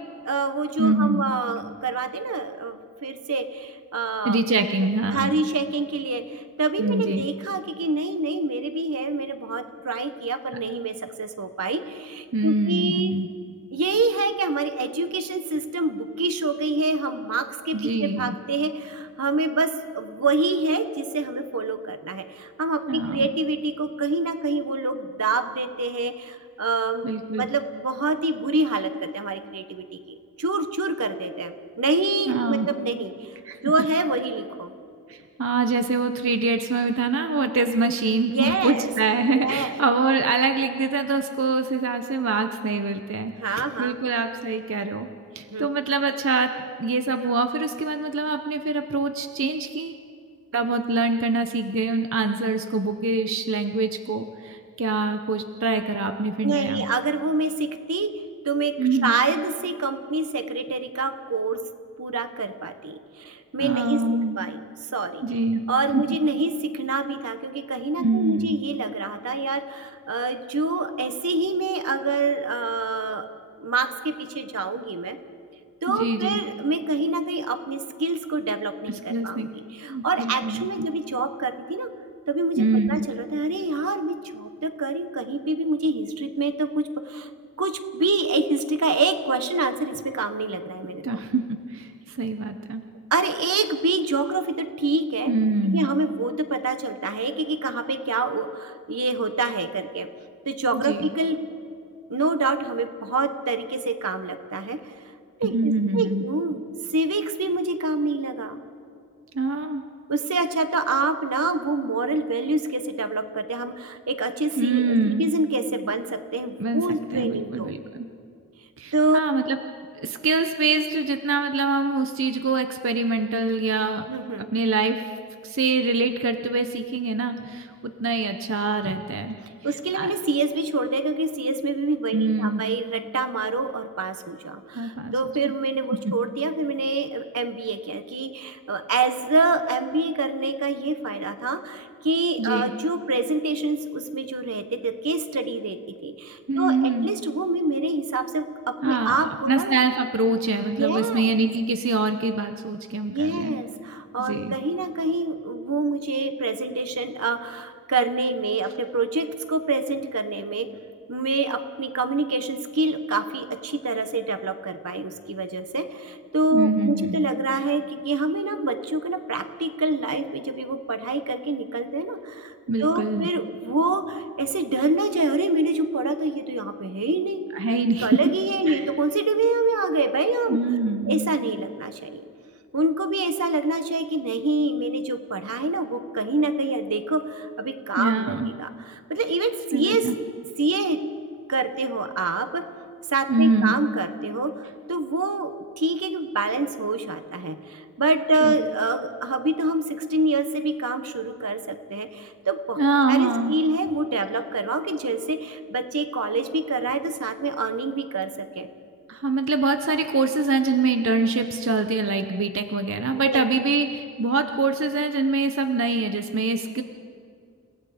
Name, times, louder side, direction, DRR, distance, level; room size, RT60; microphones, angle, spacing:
voice 1, 0.2-4.4 5.1-13.1 13.7-27.1 27.4-33.3 33.6-34.7 38.3-38.9 39.3-39.8 43.4-43.9 45.5-45.7 56.4-58.1 58.4-58.7 59.0-61.6 62.0-64.0 64.3-64.6 64.9-65.2 65.7-73.3 73.6-75.2 75.8-81.9 82.3-87.3 87.6-91.2 93.1-95.3 95.7-100.1 100.4-101.4 102.1-104.8 105.4-106.6 106.9-108.6 110.1-117.7 118.9-119.2 124.1-124.5 128.8-129.0 129.6-149.8 150.8-151.3 153.1-160.7 161.1-172.5 172.8-177.4 178.0-180.6 181.1-182.2 182.7-190.0 190.6-191.0 191.5-192.6 193.1-195.5 195.8-202.8 203.1-208.7 213.2-213.4, right 3 dB, 85° right, 10 dB, 1.2 m, -26 dB
voice 2, 0.8-1.2 4.2-5.3 6.8-7.2 12.3-13.3 17.7-18.3 22.9-23.3 27.0-27.5 32.3-32.7 33.5-33.6 35.1-45.1 45.4-50.0 50.5-56.8 58.8-59.1 63.6-64.4 65.2-65.6 65.9-66.0 68.0-68.6 75.9-76.4 79.1-79.5 79.9-80.9 82.6-83.0 91.0-91.4 91.7-92.8 95.3-95.9 100.7-101.1 105.4-106.2 109.3-109.8 114.6-115.2 116.6-117.8 118.8-119.6 119.9-124.1 124.5-125.1 125.4-129.4 129.9-130.1 132.1-132.6 134.7-135.1 135.4-135.5 136.0-136.1 142.4-142.7 146.5-147.1 148.8-153.6 154.2-154.5 166.5-167.2 172.7-173.3 177.5-178.2 178.6-178.9 180.5-181.3 187.9-188.5 189.7-190.1 193.3-193.7 198.4-198.5 202.8-203.5 209.1-216.8, right 3 dB, 60° right, 8 dB, 0.8 m, -24 dB
30.0 x 17.5 x 5.0 m, 2.2 s
head